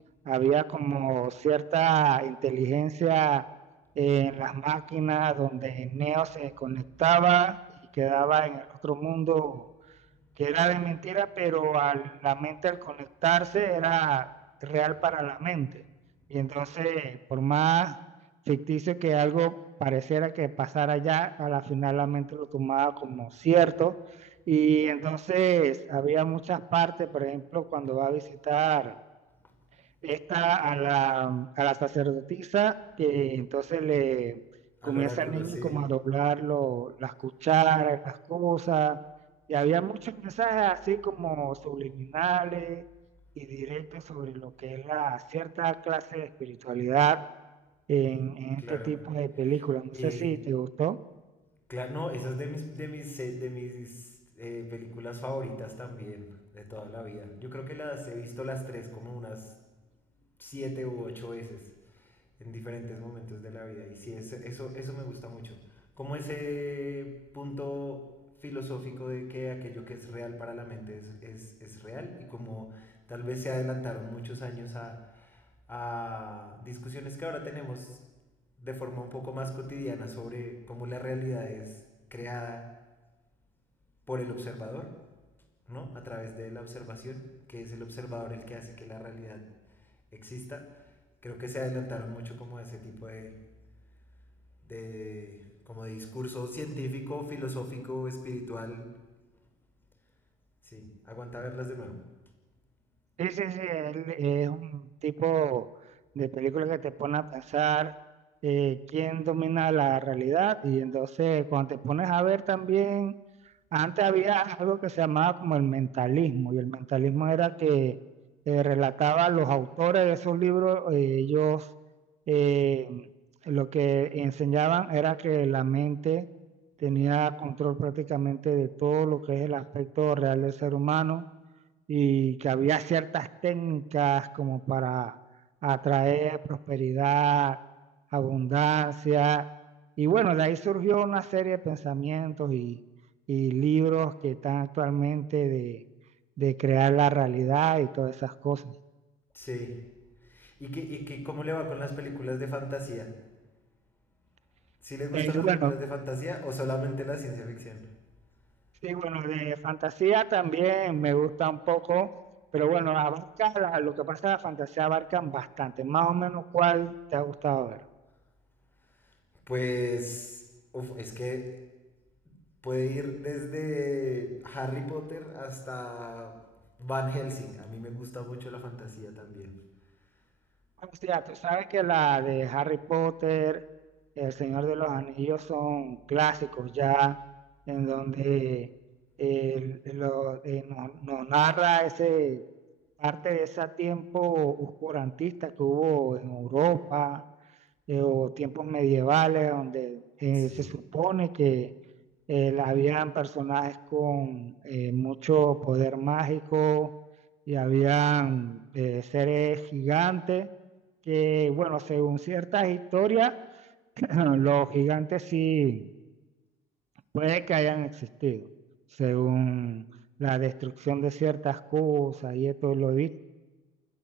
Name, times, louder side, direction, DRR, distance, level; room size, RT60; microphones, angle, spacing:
voice 1, 0.3-3.4 4.0-7.6 8.0-9.7 10.4-14.3 14.6-15.7 16.3-18.0 18.5-19.5 19.8-23.9 24.5-28.9 30.0-34.4 34.8-39.0 39.5-42.8 43.4-47.2 47.9-51.0 103.2-105.7 106.1-107.9 108.4-113.1 113.7-117.9 118.5-121.7 122.3-123.0 123.4-126.3 126.8-131.2 131.9-135.2 135.6-137.6 138.1-139.5 140.0-142.8 143.3-145.8 146.4-148.7 155.1-155.7 158.8-162.1 162.5-167.8 180.8-183.6 184.2-187.2 187.7-188.7 189.2-192.4 193.0-197.2 197.9-201.7 202.3-206.9 207.5-210.5 211.1-213.4 214.0-215.9 217.1-218.4 219.0-219.8 220.2-223.2, right 9 dB, 45° right, 19 dB, 1.0 m, -27 dB
voice 2, 34.8-35.8 48.6-49.0 49.4-49.5 49.9-50.4 51.7-56.3 56.5-59.5 60.4-61.6 61.9-65.6 66.0-68.0 68.4-78.0 78.6-81.8 82.1-82.7 84.1-84.9 85.7-87.2 87.5-89.4 90.1-90.6 91.2-93.3 94.6-98.9 100.6-102.0 149.3-149.7 150.2-153.1 154.8-157.8 169.0-169.1 169.5-170.4 170.7-171.4 172.2-172.4 172.6-176.4 176.8-179.5 200.3-200.7, left 1 dB, 10° left, 5 dB, 6.0 m, -37 dB
28.0 x 21.5 x 8.3 m, 1.2 s
cardioid pair, 135°, 16 cm